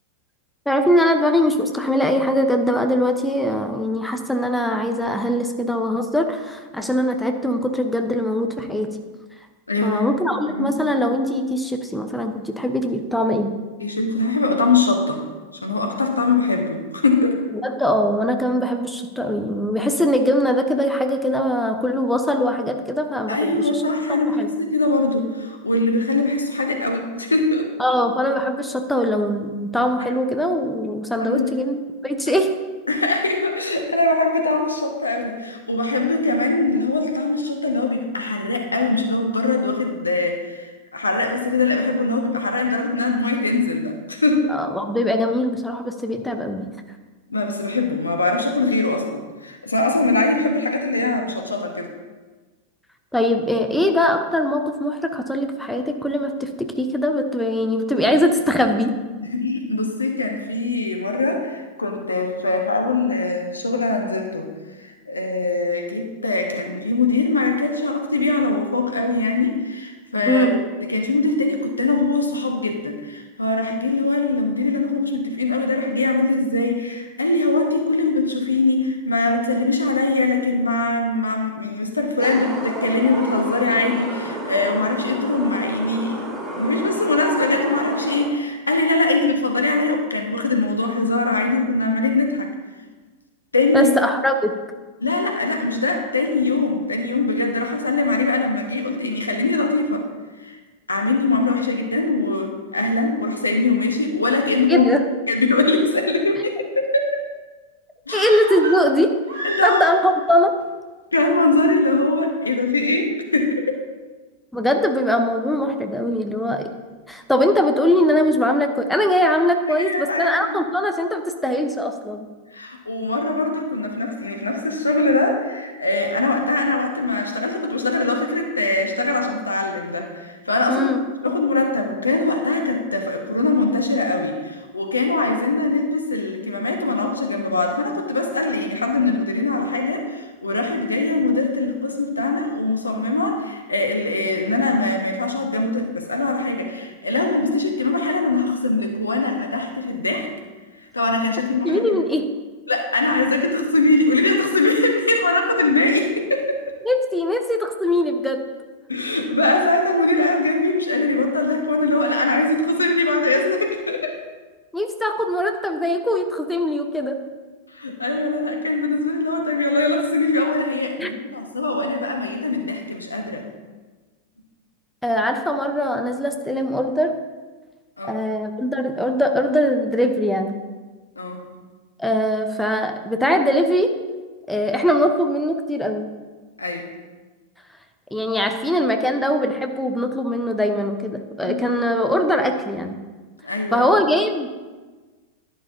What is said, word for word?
تعرفي ان انا دماغي مش مستحمله اي حاجه جد بقى دلوقتي، آه، يعني حاسه ان انا عايزه اهلس كده واهزر عشان انا تعبت من كتر الجد اللي موجود في حياتي. فممكن اقول لك مثلا لو انتي كيس شيبسي مثلا كنتي تحبي تبقي بطعم ايه؟ الشيبسي كنت بحب يبقى طعم الشطة، عشان هو أكتر طعم بحبه. بجد اه، وانا كمان بحب الشطه قوي، يعني بحس ان الجبنه ده كده حاجه كده كله بصل وحاجات كده، فما أيوة بحبوش الشطه والله طعمه حلو. بحس كده برضو، واللي بيخلي بحسه حادق قوي. اه، فانا بحب الشطه والليمون طعمه حلو كده، وساندوتش جبنه كوبايه شاي. أيوة، أنا بحب طعم الشطة قوي. وبحب كمان اللي هو الطعم الشطة اللي هو بيبقى حراق قوي، مش اللي هو مجرد واخد آه، حراق بس كده. لا، بحبه اللي هو بيبقى حراق لدرجة إن أنا دموعي تنزل ده. اه بيبقى جميل بصراحه، بس بيتعب قوي. ما بس بحبه، ما بعرفش آكل غيره أصلا. بس أنا أصلا من العادي بحب الحاجات اللي هي مشطشطة كده. طيب ايه إيه ده اكتر موقف محرج حصل لك في حياتك كل ما بتفتكريه كده بتبقى يعني بتبقي عايزة تستخبي؟ بصي، كان في مرة كنت في في أول شغل أنا نزلته. آه، جيت كان في مدير ما كانش علاقتي بيه على وفاق قوي يعني. امم. فكان في مدير تاني كنت انا وهو صحاب جدا. فراح جه اللي هو المدير اللي انا وهو مش متفقين قوي ده، راح جه عمل لي ازاي. قال لي: هو انتي كل ما بتشوفيني ما بتسلميش عليا، لكن مع مع يعني مستر فلان بتتكلمي وبتهزري عادي. آه ما اعرفش انتوا مع يعني مش بس مناسبة، لا ما اعرفش ايه. قال لي: لا لا، انتي بتفضلي عليا. وكان واخد الموضوع هزار عادي، وكنا عمالين نضحك. تاني بس احرجك؟ لا لا لا، مش ده. تاني يوم تاني يوم بجد راح اسلم عليه بقى لما جه، قلت يعني خليني لطيفه. عاملني معامله وحشه جدا، واهلا وراح سايبني وماشي، ولا كانه ايه كان ده؟ كان بيقول لي سلمني. ايه قلة الذوق دي؟ تصدق انا غلطانة. كان منظري اللي هو ايه ده، في ايه. بجد بيبقى موضوع محرج قوي اللي هو إيه؟ طب انت بتقولي ان انا مش بعاملك كويس، انا جايه عاملك كويس، بس انا انا غلطانه عشان انت ما بتستاهلش اصلا. ومره برضه كنا في نفس يعني في نفس الشغل ده. آه، انا وقتها انا وقت ما اشتغلت كنت بشتغل اللي هو فكره آه، اشتغل عشان تتعلم ده. فانا اصلا كنت مش امم. باخد مرتب، وكان وقتها كانت كورونا منتشره قوي. وكانوا عايزيننا نلبس الكمامات وما نقعدش جنب بعض. فانا كنت بسال يعني حد من المديرين على حاجه، وراحت جايه مديره القسم بتاعنا ومصممه آه، ال- آه، ان انا ما ما ينفعش اقعد جنب مدير. بساله على حاجه: لو ما لبستيش الكمامه حالا انا هخصم لك. وانا فتحت في الضحك. طبعا انا كان شكلي محرج. تجيبيني من ايه؟ لا، انا عايزاكي تخصمي لي. قولي لي تخصمي لي منين وانا اخد الباقي. نفسي نفسي تخصميني بجد. بقى ساعتها المدير قاعد جنبي مش قادر يبطل ضحك، وانا اللي هو لا، انا عايزه تخصمي لي بعد اذنك. نفسي اخد مرتب زيكم ويتخصم لي وكده. انا لا لا، كان بالنسبه لي اللي هو طب يلا يلا خصمي في اول. هي هي متعصبه وانا بقى ميته من الضحك مش قادره. آه عارفه مره نازله استلم اوردر، اه اوردر اوردر اوردر دليفري يعني. اه آه فبتاع الدليفري، آه احنا بنطلب منه كتير قوي، ايوه يعني عارفين المكان ده وبنحبه وبنطلب منه دايما وكده. آه كان اوردر اكل يعني. ايوه فهو جايب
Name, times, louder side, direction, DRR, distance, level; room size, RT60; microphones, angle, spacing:
voice 1, 0.7-8.9 9.8-13.5 17.6-23.6 24.3-24.5 27.8-32.5 44.5-46.7 53.1-59.0 70.3-70.6 93.7-94.6 104.7-105.0 108.1-109.1 109.6-110.6 114.5-116.8 117.1-122.3 130.7-131.0 151.6-152.3 156.8-158.4 164.7-167.2 171.0-171.1 175.0-177.2 178.0-180.6 182.0-183.9 184.5-186.1 188.1-193.0 193.7-194.5, equal, 5° left, 5 dB, 0.9 m, -21 dB
voice 2, 9.7-10.0 10.5-10.7 13.8-15.2 15.6-17.4 23.3-27.7 31.2-31.5 32.9-44.5 47.3-51.9 59.2-64.5 64.8-70.6 70.9-86.3 86.5-92.5 93.5-93.9 95.0-100.0 100.4-100.6 100.9-104.9 105.3-107.2 108.1-108.3 109.4-109.8 111.1-113.8 119.7-120.6 122.5-130.9 131.2-150.3 150.9-152.0 152.7-156.8 158.9-164.2 167.7-173.5 178.0-178.2 181.2-181.5 186.6-186.9 191.4-191.8 193.4-193.9, left 3 dB, 80° left, 4 dB, 1.2 m, -22 dB
sound 1, 82.2-88.3, right 1 dB, 20° right, 2.5 m, -30 dB
sound 2, 108.1-110.3 110.6-110.7, right 1 dB, 70° right, 1.9 m, -30 dB
11.5 x 11.0 x 2.8 m, 1.3 s
figure-of-eight pair, 90°, 0 cm